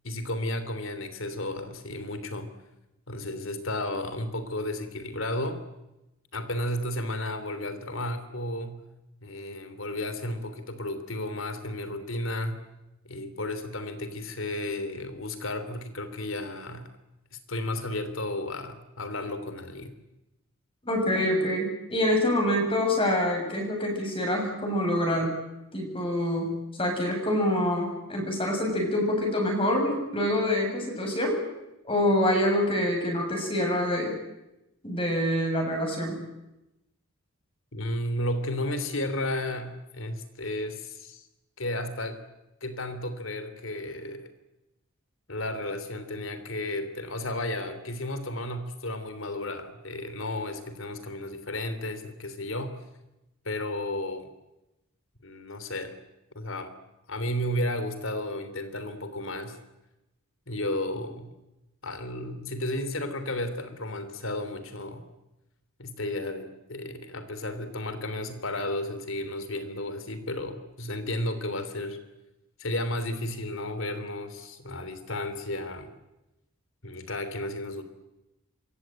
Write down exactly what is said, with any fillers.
Y si comía, comía en exceso, así mucho. Entonces estaba un poco desequilibrado. Apenas esta semana volví al trabajo, eh, volví a ser un poquito productivo más que en mi rutina. Y por eso también te quise buscar, porque creo que ya estoy más abierto a hablarlo con alguien. Ok, ok. Y en este momento, o sea, ¿qué es lo que quisieras como lograr? Tipo, o sea, ¿quieres como empezar a sentirte un poquito mejor luego de esta situación? ¿O hay algo que, que no te cierra de, de la relación? Mm, lo que no me cierra, este, es que hasta qué tanto creer que la relación tenía que tener, o sea, vaya, quisimos tomar una postura muy madura de no, es que tenemos caminos diferentes, qué sé yo, pero no sé, o sea, a mí me hubiera gustado intentarlo un poco más. Yo, al, si te soy sincero, creo que había hasta romantizado mucho esta idea de, a pesar de tomar caminos separados, el seguirnos viendo o así, pero pues entiendo que va a ser, sería más difícil, ¿no? Vernos a distancia, mm, cada quien haciendo su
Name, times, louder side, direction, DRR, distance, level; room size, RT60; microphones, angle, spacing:
voice 1, 0.0-2.5 3.1-5.6 6.3-8.8 9.2-12.6 13.0-16.9 17.3-19.9 37.7-41.2 41.6-42.2 42.6-44.3 45.3-52.8 53.4-54.3 55.2-56.0 56.3-56.7 57.1-59.6 60.5-61.3 61.8-65.0 65.8-72.0 72.6-75.9 76.8-77.8, left 1 dB, 65° left, 11 dB, 3.4 m, -33 dB
voice 2, 20.8-25.4 25.7-31.4 31.8-34.1 34.8-36.2, left 1 dB, 25° left, 1 dB, 7.3 m, -26 dB
26.5 x 23.5 x 9.0 m, 0.96 s
head